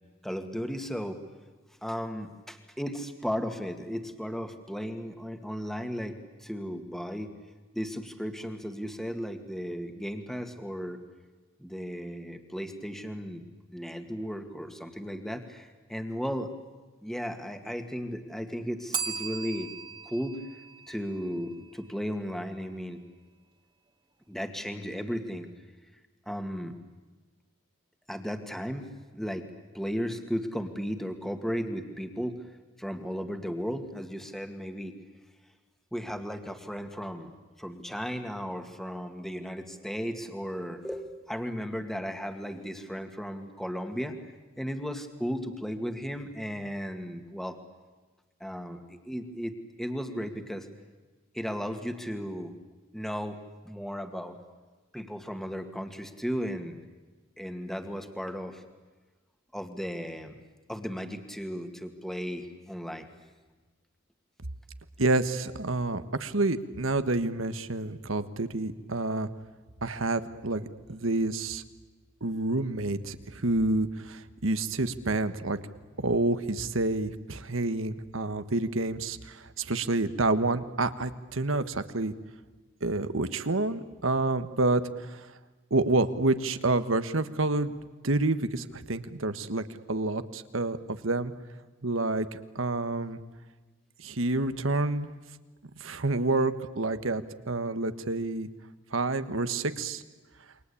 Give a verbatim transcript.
Call of Duty. So um, it's part of it. It's part of playing on, online, like to buy these subscriptions, as you said, like the Game Pass or the PlayStation Network or something like that. And well, yeah, I, I think that I think it's it's really cool to to play online. I mean, that changed everything. Um, at that time, like players could compete or cooperate with people from all over the world. As you said, maybe we have like a friend from from China or from the United States, or I remember that I have like this friend from Colombia, and it was cool to play with him. And well, um, it, it it was great because it allows you to know more about people from other countries too, and and that was part of of the of the magic to to play online. Yes, uh, actually, now that you mention Call of Duty, uh, I had like this roommate who used to spend like all his day playing uh, video games, especially that one. I, I don't know exactly uh, which one, uh, but w- well, which uh, version of Call of Duty, because I think there's like a lot uh, of them. Like, um, he returned f- from work like at uh, let's say five or six,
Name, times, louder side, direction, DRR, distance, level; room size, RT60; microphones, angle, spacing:
voice 1, 0.2-1.2 1.8-7.3 7.7-11.0 11.6-13.4 13.7-16.5 17.0-19.7 20.1-20.4 20.9-23.0 24.3-25.5 26.3-26.7 28.1-29.5 29.7-32.4 32.8-35.0 35.9-37.3 37.6-44.1 44.6-47.6 48.4-50.7 51.3-52.5 52.9-53.4 53.6-54.4 54.9-56.8 57.4-58.6 59.5-60.4 60.7-63.1, equal, ahead, 6 dB, 2.1 m, -35 dB
Bell, 18.9-21.7, right 6 dB, 25° right, 1.9 m, -37 dB
voice 2, 65.0-69.3 69.8-70.6 70.9-71.6 72.2-75.6 76.0-82.1 82.8-85.3 85.7-87.7 88.0-91.3 91.8-93.2 94.0-95.1 95.8-98.5 98.9-100.0, right 2 dB, 80° right, 11 dB, 1.5 m, -28 dB
28.5 x 24.0 x 8.6 m, 1.3 s
head